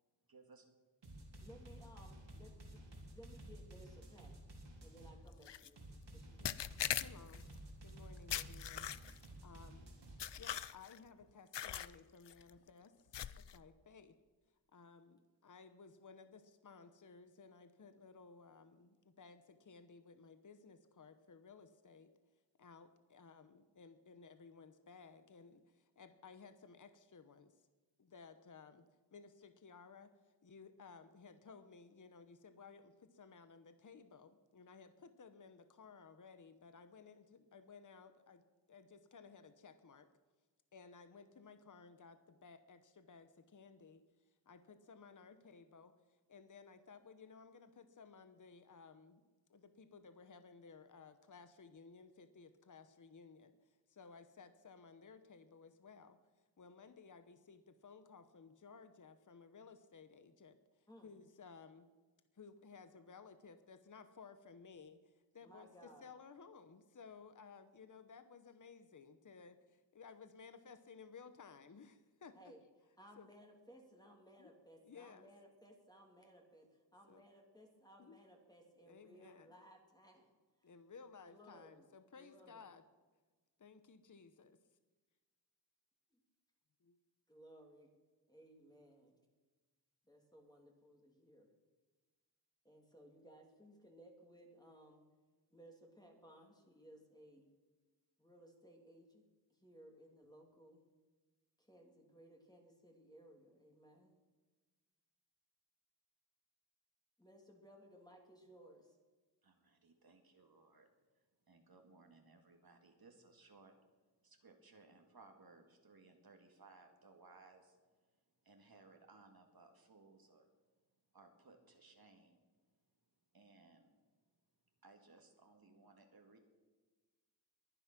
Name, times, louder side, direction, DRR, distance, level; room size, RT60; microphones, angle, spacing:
voice 1, 0.3-0.6 109.4-110.9 111.5-113.7 114.2-117.8 118.4-120.5 121.1-122.4 123.3-123.9 124.8-126.4, right 3 dB, 55° right, 4 dB, 2.2 m, -63 dB
sound 1, 1.0-5.2 5.8-10.2, right 1 dB, 85° right, 4.0 m, -53 dB
voice 2, 1.4-2.8 3.1-4.4 4.8-6.7 60.9-61.2 65.4-66.1 72.3-72.6 73.0-81.9 82.2-82.6 86.1-86.2 87.3-87.9 88.3-89.2 90.0-91.5 92.6-95.0 95.5-97.5 98.2-99.2 99.5-100.8 101.6-104.2 107.2-109.0, equal, 10° left, 1 dB, 2.8 m, -61 dB
Sonic Melon Stabbing Sample Remix, 5.4-5.7 6.4-7.4 8.3-9.3 10.2-11.0 11.5-11.9 12.3-12.5 13.1-13.6, left 10 dB, 75° left, 0.7 m, -41 dB
voice 3, 6.9-7.5 7.8-9.0 9.4-13.1 13.4-14.2 14.7-22.1 22.6-27.7 28.0-28.9 29.1-30.1 30.4-38.4 38.7-40.1 40.7-49.2 49.5-56.2 56.6-60.6 61.0-61.9 62.3-72.5 73.2-73.3 74.4-74.5 74.8-75.3 77.1-77.2 78.0-78.2 78.8-79.5 80.6-82.8 83.6-84.6 86.8-87.0, left 5 dB, 45° left, 11 dB, 1.0 m, -58 dB
23.0 x 9.8 x 6.0 m, 1.3 s
wide cardioid pair, 110°, 42 cm